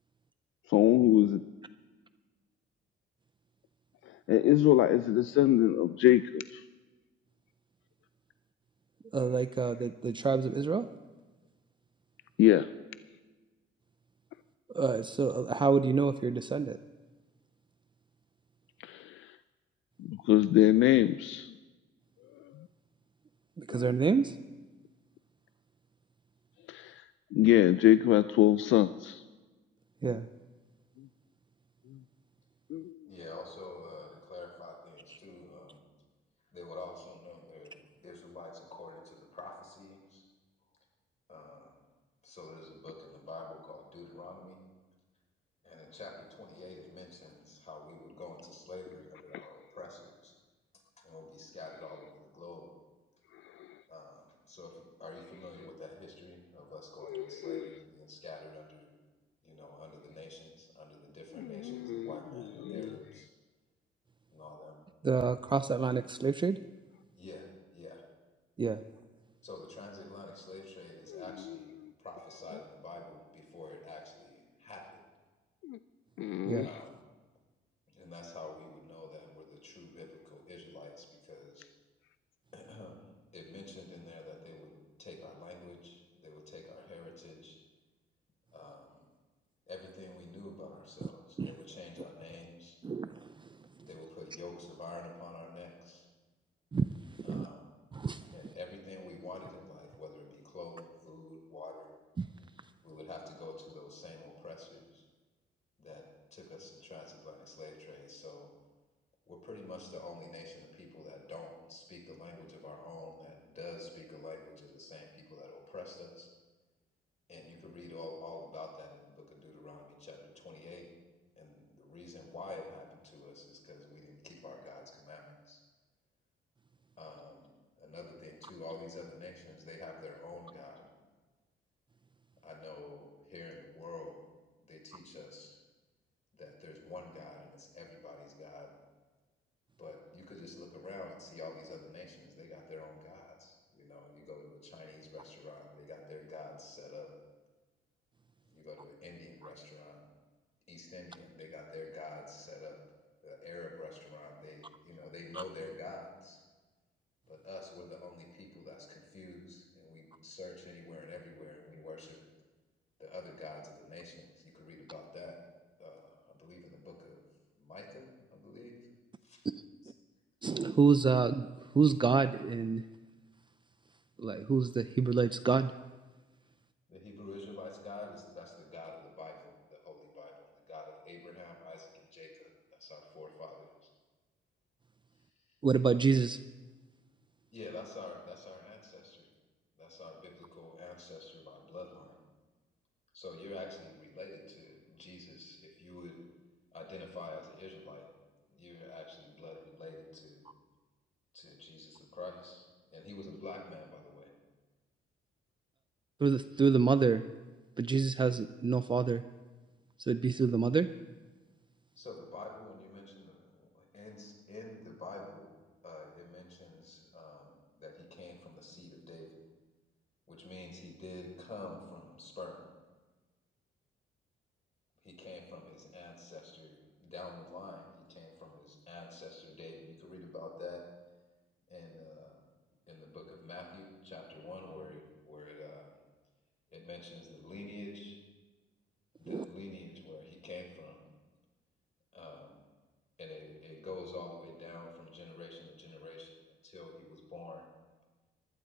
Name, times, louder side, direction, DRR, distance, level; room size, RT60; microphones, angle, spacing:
voice 1, 0.7-1.4 4.1-6.6 12.4-12.7 18.8-19.4 20.0-21.5 22.4-22.7 23.7-23.9 26.7-27.0 27.3-29.2 30.0-30.2 31.0-31.1 31.9-32.0 32.7-33.1 53.4-53.7 57.1-57.7 61.4-62.1 62.6-63.0 71.1-71.2 71.8-71.9 75.6-75.8 76.2-76.7, left 14 dB, 75° left, 14 dB, 0.4 m, -25 dB
voice 2, 9.1-10.9 14.7-16.8 23.6-24.4 30.0-30.3 65.0-66.6 68.6-68.8 76.5-76.7 91.4-91.5 92.8-93.5 96.7-96.9 97.2-97.5 97.9-98.3 102.2-102.3 155.3-155.4 170.4-171.5 171.7-172.9 174.2-175.7 185.6-186.4 206.2-207.2 207.8-209.2 210.1-210.9 239.3-239.5, right 5 dB, 25° right, 13 dB, 0.5 m, -28 dB
voice 3, 33.1-35.8 36.5-40.2 40.7-40.8 41.3-41.8 42.2-44.6 45.6-50.3 51.0-52.7 53.9-58.9 59.4-63.3 64.3-64.8 67.1-67.5 67.7-68.0 69.4-75.0 76.6-77.0 77.9-81.7 82.5-83.0 83.3-87.6 88.5-89.0 89.7-92.8 93.8-96.1 97.2-97.7 98.3-101.9 102.8-105.0 105.8-106.1 106.3-108.5 109.3-116.3 117.3-120.9 121.4-125.6 127.0-127.5 127.8-130.9 132.4-134.2 134.6-135.6 136.3-138.7 139.8-147.1 148.5-150.1 150.7-152.8 153.2-156.4 157.3-162.2 163.0-165.3 165.8-167.2 167.6-168.8 169.2-169.5 169.8-169.9 176.9-183.9 185.5-185.6 187.5-189.3 189.7-192.1 193.1-196.1 196.7-198.1 198.5-200.4 201.3-204.3 212.0-215.5 215.8-219.4 220.3-222.7 225.0-230.8 231.7-232.4 232.9-235.9 236.7-238.2 239.2-241.0 242.1-242.6 243.2-247.7, left 3 dB, 35° left, 1 dB, 5.8 m, -49 dB
20.5 x 15.5 x 4.0 m, 1.2 s
cardioid pair, 90°, 20 cm